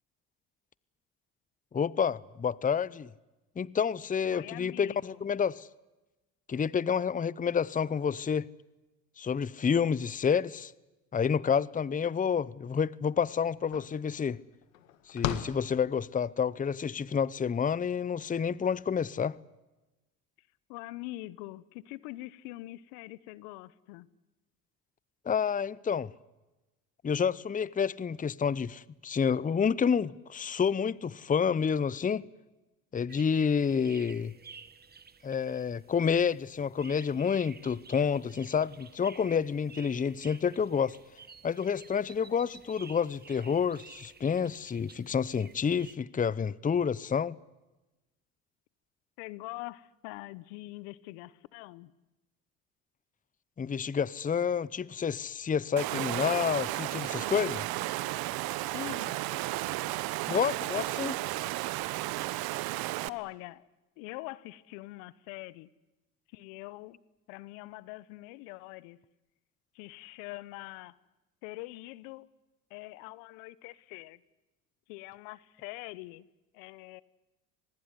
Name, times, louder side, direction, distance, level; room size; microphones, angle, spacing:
voice 1, 1.7-3.1 3.6-5.7 6.5-8.5 9.2-10.7 11.1-14.4 15.1-19.4 25.2-26.1 27.0-32.2 32.9-34.3 35.2-41.0 41.4-47.4 53.6-57.6 60.3-61.2, left 7 dB, 20° left, 0.8 m, -29 dB
voice 2, 4.3-5.2 20.7-24.1 49.2-51.9 58.7-59.5 62.7-63.7 64.0-65.7 66.3-67.0 67.3-69.0 69.7-71.0 71.4-72.3 72.7-74.2 74.9-76.3 76.5-77.0, left 20 dB, 75° left, 1.1 m, -44 dB
sound 1, 13.1-13.2 13.4-16.5, left 11 dB, 90° left, 1.8 m, -38 dB
sound 2, 33.1-46.0, right 5 dB, 25° right, 1.8 m, -53 dB
Water, 55.8-63.1, right 18 dB, 65° right, 1.3 m, -33 dB
26.0 x 20.0 x 9.7 m
hypercardioid pair, 75°, 40 cm